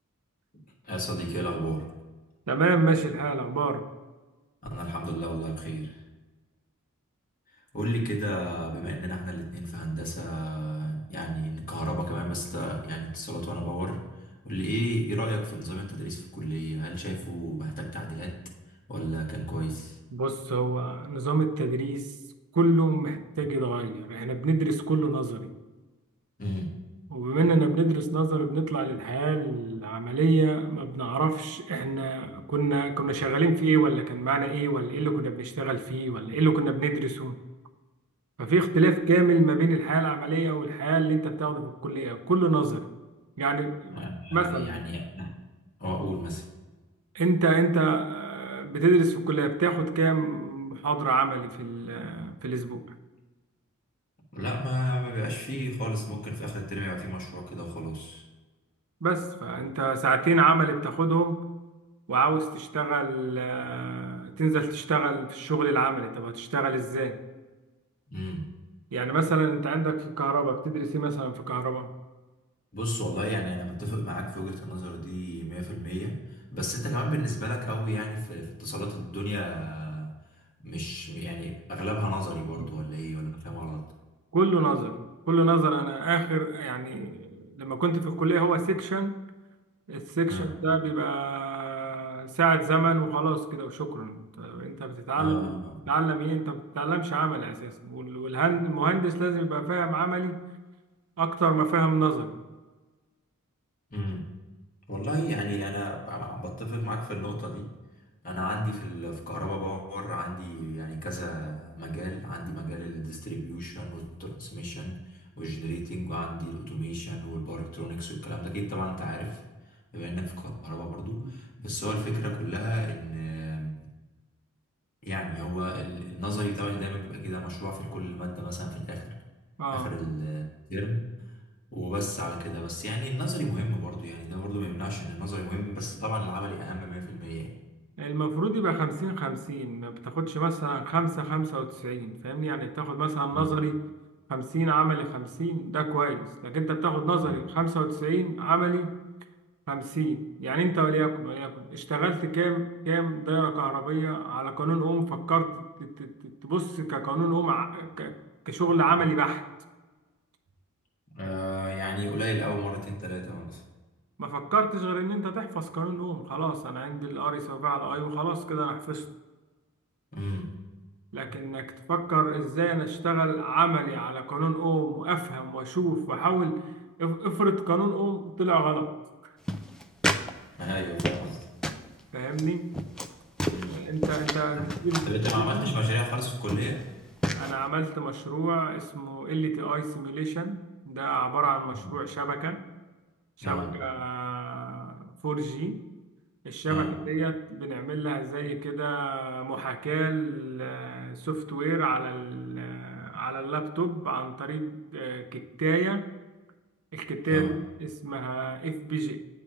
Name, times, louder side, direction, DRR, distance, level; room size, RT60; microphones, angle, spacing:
voice 1, 0.5-1.9 4.7-6.0 7.7-18.4 18.9-20.0 26.4-26.7 43.9-45.4 45.8-46.4 54.3-58.2 68.1-68.5 72.7-80.1 80.6-83.8 90.2-90.5 95.2-95.8 103.9-104.2 104.9-107.7 108.2-119.4 119.9-123.9 125.0-129.1 129.7-131.1 131.7-137.5 143.3-143.4 147.2-147.3 161.1-163.6 170.1-170.5 171.2-171.3 180.6-181.4 183.5-183.8 184.5-184.7 185.0-186.8 191.8-191.9 193.4-193.7 196.6-196.9 207.3-207.5, equal, 40° left, 0 dB, 1.4 m, -33 dB
voice 2, 2.5-3.9 20.1-22.1 22.5-25.5 27.1-37.4 38.4-42.9 43.4-44.8 47.1-52.8 59.0-61.4 62.1-67.1 68.9-71.9 82.6-82.7 84.3-85.0 85.3-89.2 89.9-95.5 95.9-100.4 101.2-102.4 121.2-121.3 129.6-129.9 138.0-143.7 144.3-148.9 149.7-155.5 155.8-158.1 158.5-159.4 164.2-169.0 171.1-176.6 177.0-178.9 182.1-182.7 183.6-185.1 185.4-185.8 187.3-190.6 190.9-192.6 193.5-195.8 196.4-206.1 206.9-209.2, right 4 dB, 85° right, 6 dB, 0.6 m, -27 dB
sound 1, 179.5-180.3 180.6-181.4 181.6-181.8 182.3-182.4 182.7-183.1 183.4-184.4 184.7-185.4 186.1-186.2 186.5-186.8 187.2-187.5, equal, 5° left, 0.3 m, -30 dB
9.1 x 3.3 x 5.7 m, 1.2 s
head